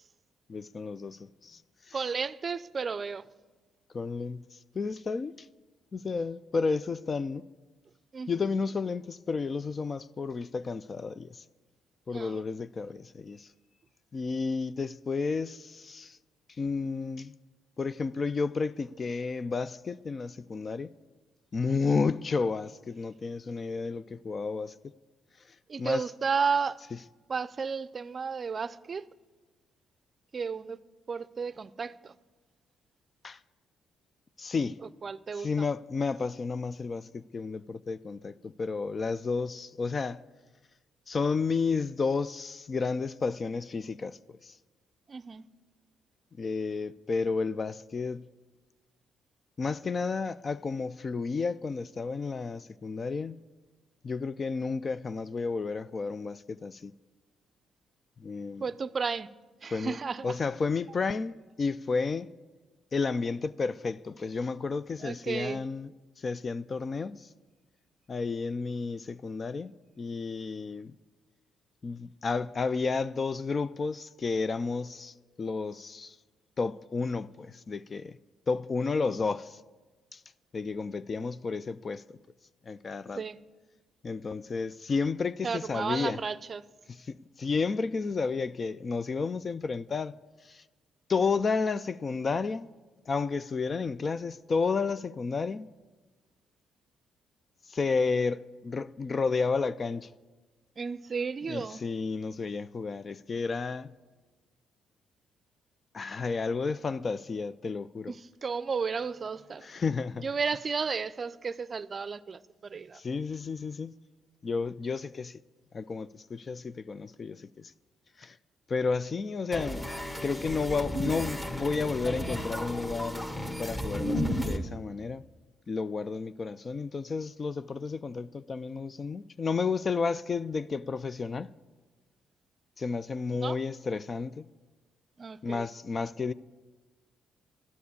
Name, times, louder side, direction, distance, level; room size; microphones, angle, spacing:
voice 1, 0.5-2.0 3.9-5.5 5.9-7.4 8.3-11.4 12.1-13.5 14.1-16.2 16.5-17.3 17.8-20.9 21.5-24.9 25.4-26.0 33.2-33.4 34.4-34.8 35.4-40.2 41.1-44.6 46.3-48.3 49.6-53.4 54.0-56.9 58.2-58.7 59.7-60.0 60.2-62.3 62.9-67.3 68.1-69.7 70.0-71.0 71.8-76.2 76.6-78.2 78.5-79.6 80.1-80.2 80.5-82.2 82.6-83.2 84.0-86.2 86.9-90.1 90.4-90.6 91.1-92.7 93.1-95.7 97.7-100.1 101.5-103.9 105.9-108.1 109.6-110.3 112.9-114.0 114.4-115.4 115.7-117.7 118.2-118.4 118.7-119.9 120.2-123.3 123.6-125.2 125.7-131.5 132.8-134.5 135.4-136.3, left 4 dB, 40° left, 0.3 m, -32 dB
voice 2, 1.9-3.3 8.1-8.3 12.1-12.4 21.7-21.9 25.7-26.8 27.3-29.1 30.3-30.8 31.1-32.1 35.0-35.7 45.1-45.5 58.6-59.3 59.6-60.3 65.0-65.6 83.2-83.4 85.4-86.7 100.8-101.8 108.1-109.7 110.2-113.0 133.3-133.6 135.2-135.7, right 5 dB, 40° right, 0.4 m, -33 dB
sound 1, 119.5-124.6, equal, 15° left, 1.5 m, -33 dB
12.5 x 9.3 x 8.3 m
cardioid pair, 90°, 0 cm